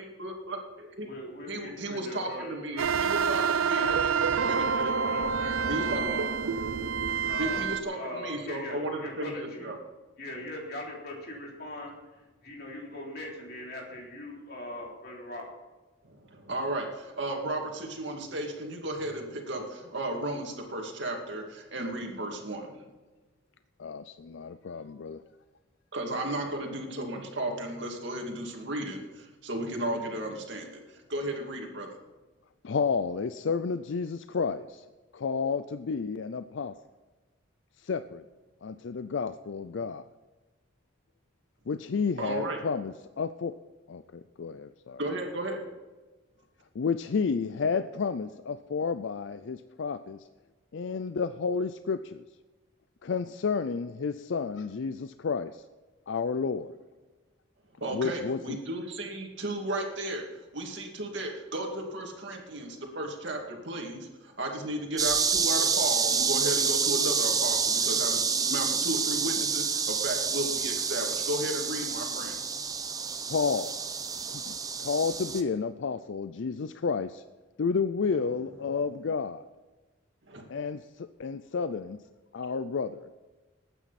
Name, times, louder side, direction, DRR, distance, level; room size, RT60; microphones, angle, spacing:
voice 1, 0.0-1.1 1.5-5.0 5.7-6.0 7.4-9.8 16.0-22.8 25.9-31.9 42.2-42.6 45.0-45.6 57.8-60.3 60.5-72.4 80.3-80.4, right 1 dB, 65° right, 2 dB, 2.4 m, -34 dB
voice 2, 1.0-3.0 3.7-4.1 5.0-6.4 7.3-7.6 7.9-9.8 10.2-15.5, left 1 dB, 50° left, -2 dB, 3.7 m, -40 dB
sound 1, 2.8-7.8, right 6 dB, 90° right, 0.6 m, -27 dB
voice 3, 23.8-25.2 32.6-34.9 35.1-36.7 37.8-38.2 38.6-40.1 41.7-43.6 43.9-45.0 46.7-50.2 50.7-52.2 53.0-55.6 56.1-56.7 57.9-58.6 73.3-73.7 74.3-74.5 74.8-77.2 77.6-79.4 80.5-82.0 82.3-83.1, left 5 dB, 65° left, 11 dB, 0.4 m, -31 dB
sound 2, 65.0-75.4, right 5 dB, 20° right, 0.7 m, -28 dB
20.0 x 9.1 x 4.2 m, 1.2 s
head